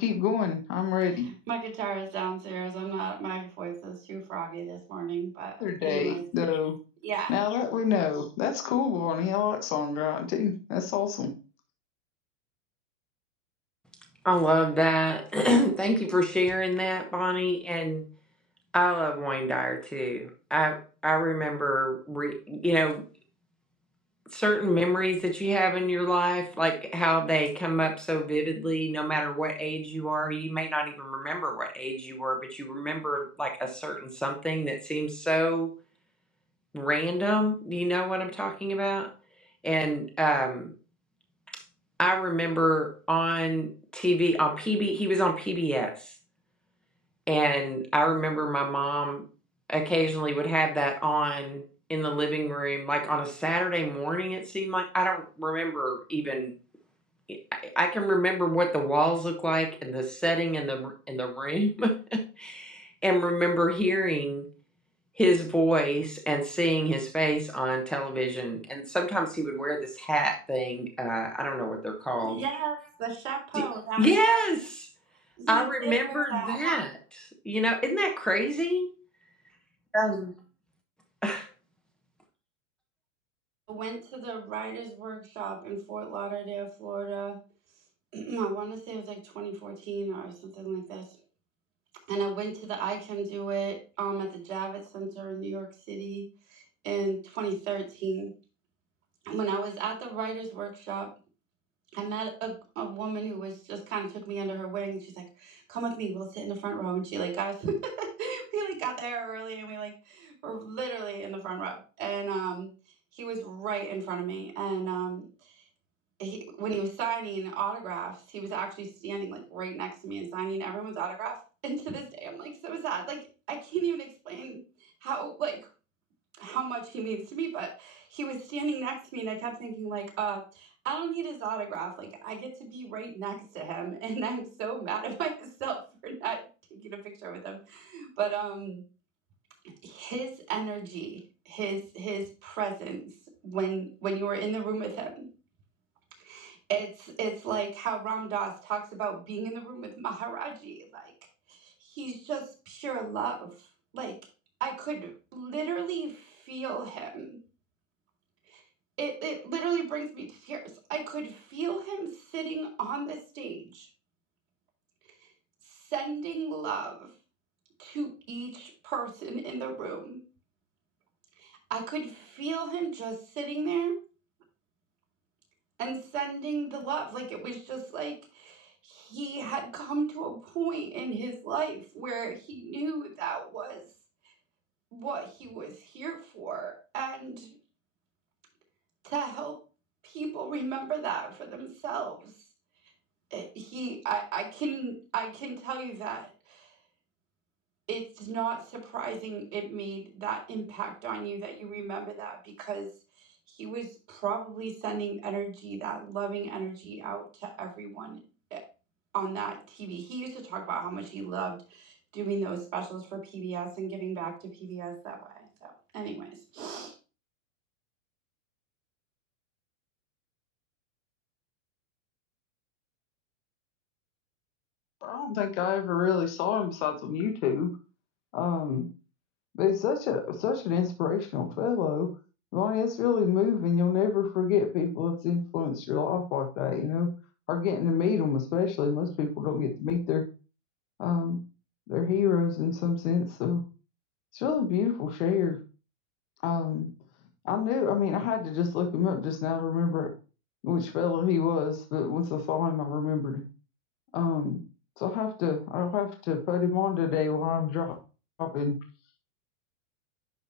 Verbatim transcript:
Keep going. I'm ready. My guitar is downstairs. I'm not. My voice is too froggy this morning, but other day though. Yeah. Now that we know, that's cool, Barney. I like songwriting too. That's awesome. I love that. Thank you for sharing that, Bonnie. And I love Wayne Dyer too. I I remember, re, you know, certain memories that you have in your life, like how they come up so vividly, no matter what age you are. You may not even remember what age you were, but you remember like a certain something that seems so random. Do you know what I'm talking about? And um, I remember on T V, on P B, he was on P B S. And I remember my mom occasionally would have that on in the living room, like on a Saturday morning, it seemed like. I don't remember even, I, I can remember what the walls look like and the setting in the in the room. And remember hearing his voice and seeing his face on television. And sometimes he would wear this hat thing. Uh, I don't know what they're called. Yes, the chapeau. Yes, I remember that. You know, isn't that crazy? Um, I went to the writer's workshop in Fort Lauderdale, Florida. I want to say it was like twenty fourteen or something like this. And I went to the I Can Do It um, at the Javits Center in New York City in twenty thirteen. When I was at the writer's workshop, I met a, a woman who was just kind of took me under her wing. She's like, come with me, we'll sit in the front row. And she like got, we like got there early and we like were literally in the front row. And um, he was right in front of me. And um, he, when he was signing autographs, he was actually standing like right next to me and signing everyone's autograph. And to this day, I'm like so sad. Like I can't even explain how like how much he means to me. But he was standing next to me, and I kept thinking like, uh, I don't need his autograph. Like I get to be right next to him, and I'm so mad at myself for not taking a picture with him. But um, his energy, his his presence when when you were in the room with him. It's it's like how Ram Dass talks about being in the room with Maharaji. Like, he's just pure love. Like, I could literally feel him. It, it literally brings me to tears. I could feel him sitting on the stage, sending love to each person in the room. I could feel him just sitting there and sending the love. Like, it was just like he had come to a point in his life where he knew that was what he was here for, and to help people remember that for themselves. He, I, I can, I can tell you that it's not surprising it made that impact on you, that you remember that, because he was probably sending energy, that loving energy, out to everyone on that T V. He used to talk about how much he loved doing those specials for P B S and giving back to P B S that way. So, anyways. I don't think I ever really saw him besides on YouTube. Um, but he's such a such an inspirational fellow. Bonnie, it's really moving. You'll never forget people that's influenced your life like that, you know, or getting to meet them, especially. Most people don't get to meet their um their heroes in some sense. So it's really beautiful share. Um, I knew. I mean, I had to just look him up just now to remember which fellow he was. But once I saw him, I remembered. Um, so I have to. I'll have to put him on today while I'm dropping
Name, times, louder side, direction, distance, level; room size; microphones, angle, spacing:
voice 1, 0.0-1.3 5.6-6.8 7.3-11.3 225.0-227.7 228.3-228.9 229.6-232.1 232.5-237.1 237.5-240.2 241.0-241.4 241.9-243.6 244.3-245.6 246.4-246.9 247.4-250.1 250.6-253.4 254.1-254.6 255.0-258.0 258.4-258.8, left 7 dB, 60° left, 1.5 m, -27 dB
voice 2, 1.2-5.5 5.8-6.2 7.0-7.3 72.2-74.4 75.4-76.8 83.7-87.4 88.1-91.1 92.1-96.2 96.5-98.3 99.2-101.1 101.9-112.7 113.1-115.2 116.2-121.4 121.6-123.2 123.5-125.6 126.4-136.4 136.7-138.8 139.8-141.2 141.5-143.0 143.4-145.3 146.2-151.1 151.5-153.5 153.9-154.1 154.6-157.3 158.5-158.6 159.0-160.6 160.9-163.9 165.7-167.1 167.8-170.2 171.4-174.0 175.8-183.8 184.9-187.6 189.0-189.6 190.0-192.3 193.3-196.7 197.9-202.9 203.2-208.2 208.5-208.6 209.1-216.9, right 6 dB, 50° right, 3.9 m, -34 dB
voice 3, 14.2-18.0 18.7-23.0 24.3-35.7 36.7-39.1 39.6-40.7 41.5-41.6 42.0-46.1 47.3-49.2 49.7-51.6 51.9-56.5 57.3-64.5 65.2-72.4 73.5-73.6 74.0-74.6 75.5-76.9 77.4-78.9 79.9-80.3 81.2-81.5, right 1 dB, ahead, 1.0 m, -27 dB
11.0 x 5.1 x 2.7 m
hypercardioid pair, 135°, 40 cm